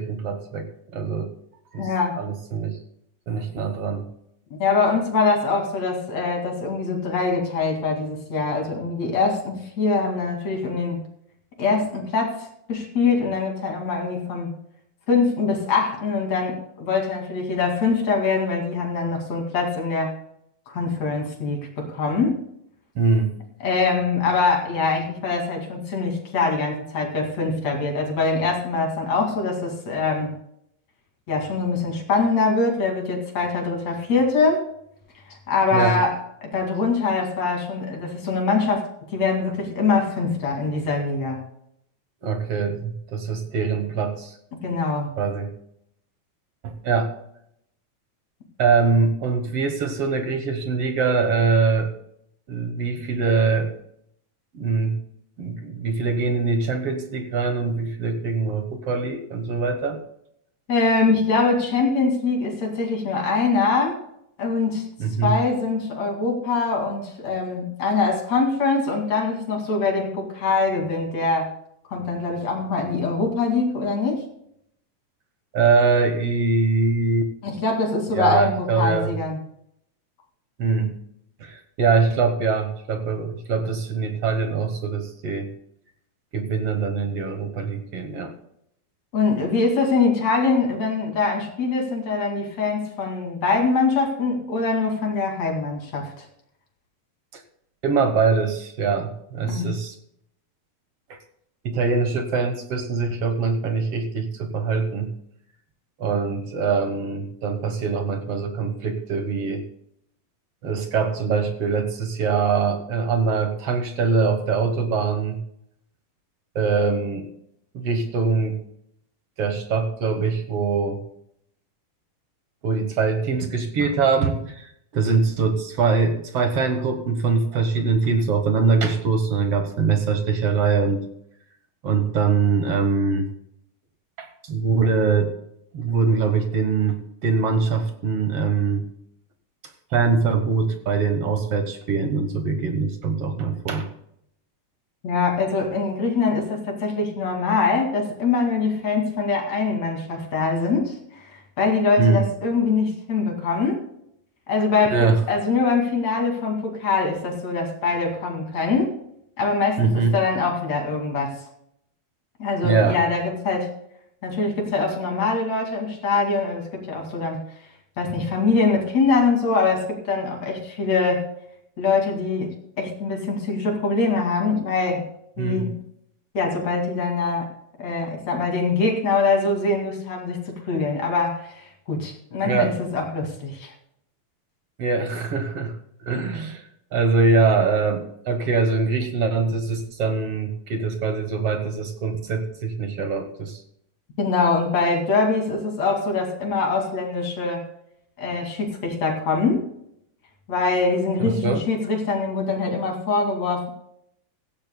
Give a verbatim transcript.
den Platz weg. Also das ist ja alles ziemlich, ziemlich nah dran. Ja, bei uns war das auch so, dass äh, das irgendwie so dreigeteilt war dieses Jahr. Also irgendwie die ersten vier haben dann natürlich um den ersten Platz gespielt und dann gibt es halt nochmal irgendwie vom fünften bis achten und dann wollte natürlich jeder Fünfter werden, weil die haben dann noch so einen Platz in der Conference League bekommen. Mhm. Ähm, aber ja, eigentlich war das halt schon ziemlich klar die ganze Zeit, wer Fünfter wird. Also bei den ersten war es dann auch so, dass es ähm, ja schon so ein bisschen spannender wird, wer wird jetzt Zweiter, Dritter, Vierte. Aber ja, darunter, das war schon, das ist so eine Mannschaft, die werden wirklich immer Fünfter in dieser Liga. Okay, das ist deren Platz. Genau. Quasi. Ja. Ähm, und wie ist es so in der griechischen Liga? Äh, wie viele, mh, wie viele gehen in die Champions League rein und wie viele kriegen Europa League und so weiter? Ähm, ich glaube, Champions League ist tatsächlich nur einer und zwei mhm. sind Europa und ähm, einer ist Conference und dann ist es noch so, wer den Pokal gewinnt, der kommt dann, glaube ich, auch mal in die Europa League, oder nicht? Äh, ich ich glaube, das ist so bei ja, allen Pokalsiegern. Ja, hm. ja ich glaube, ja. Ich glaube, ich glaub, das ist in Italien auch so, dass die Gewinner dann in die Europa League gehen, ja. Und wie ist das in Italien, wenn da ein Spiel ist, sind da dann die Fans von beiden Mannschaften oder nur von der Heimmannschaft? Immer beides, ja. Es ist Italienische Fans wissen sich auch manchmal nicht richtig zu verhalten und ähm, dann passieren auch manchmal so Konflikte wie, es gab zum Beispiel letztes Jahr an einer Tankstelle auf der Autobahn ähm, Richtung der Stadt, glaube ich, wo, wo die zwei Teams gespielt haben. Da sind so zwei, zwei Fangruppen von verschiedenen Teams so aufeinander gestoßen und dann gab es eine Messerstecherei und Und dann ähm, wurde, wurden, glaube ich, den, den Mannschaften ähm, Fanverbot bei den Auswärtsspielen und so gegeben. Das kommt auch mal vor. Ja, also in Griechenland ist das tatsächlich normal, dass immer nur die Fans von der einen Mannschaft da sind, weil die Leute hm. das irgendwie nicht hinbekommen. Also, bei, ja. also nur beim Finale vom Pokal ist das so, dass beide kommen können, aber meistens mhm. ist da dann auch wieder irgendwas. Also ja, ja da gibt es halt, natürlich gibt es halt auch so normale Leute im Stadion und es gibt ja auch so dann, ich weiß nicht, Familien mit Kindern und so, aber es gibt dann auch echt viele Leute, die echt ein bisschen psychische Probleme haben, weil die, mhm. ja, sobald die dann, äh, ich sag mal, den Gegner oder so sehen, Lust haben, sich zu prügeln. Aber gut, manchmal ja. ist es auch lustig. Ja, also ja, äh, okay, also in Griechenland ist es dann, geht es quasi so weit, dass es grundsätzlich nicht erlaubt ist. Genau, und bei Derbys ist es auch so, dass immer ausländische äh, Schiedsrichter kommen, weil diesen griechischen Schiedsrichtern, denen wurde dann halt immer vorgeworfen,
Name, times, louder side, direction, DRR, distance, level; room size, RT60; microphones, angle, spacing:
voice 1, 0.0-1.3 1.7-2.8 3.3-4.1 22.9-23.3 35.7-36.0 42.2-44.4 45.2-45.5 46.6-47.1 48.6-51.9 52.5-53.7 54.5-55.0 55.4-60.0 65.0-65.4 75.5-77.3 78.1-79.1 80.6-81.0 81.4-85.5 86.3-88.3 97.3-97.4 97.8-100.0 101.1-101.2 101.6-105.1 106.0-109.6 110.6-115.4 116.5-117.3 117.7-118.6 119.4-121.0 122.6-131.0 131.8-133.3 134.2-135.3 135.7-138.9 139.9-143.9 152.0-152.2 154.9-155.2 159.8-160.1 162.6-163.0 175.4-175.7 182.4-182.8 184.8-185.7 186.0-186.6 186.9-193.6 201.4-201.6, right 5 dB, 60° right, 6 dB, 1.6 m, -23 dB
voice 2, 1.8-2.1 4.6-11.0 11.6-14.5 15.1-20.1 20.7-22.4 23.6-30.3 31.3-34.6 35.5-38.8 39.1-41.4 44.6-45.1 60.7-64.0 64.4-64.9 65.2-71.5 71.9-74.2 77.4-79.4 89.1-96.2 99.4-99.7 145.0-153.8 154.5-154.9 155.3-158.9 159.4-161.3 162.4-163.7 164.2-167.4 168.0-171.2 171.8-172.5 172.8-175.0 175.4-175.7 176.3-177.5 177.8-180.4 180.6-183.7 194.2-197.6 198.2-199.6 200.5-203.7, left 4 dB, 50° left, 1 dB, 3.4 m, -23 dB
16.5 x 15.5 x 2.2 m, 0.73 s
omnidirectional pair, 4.1 m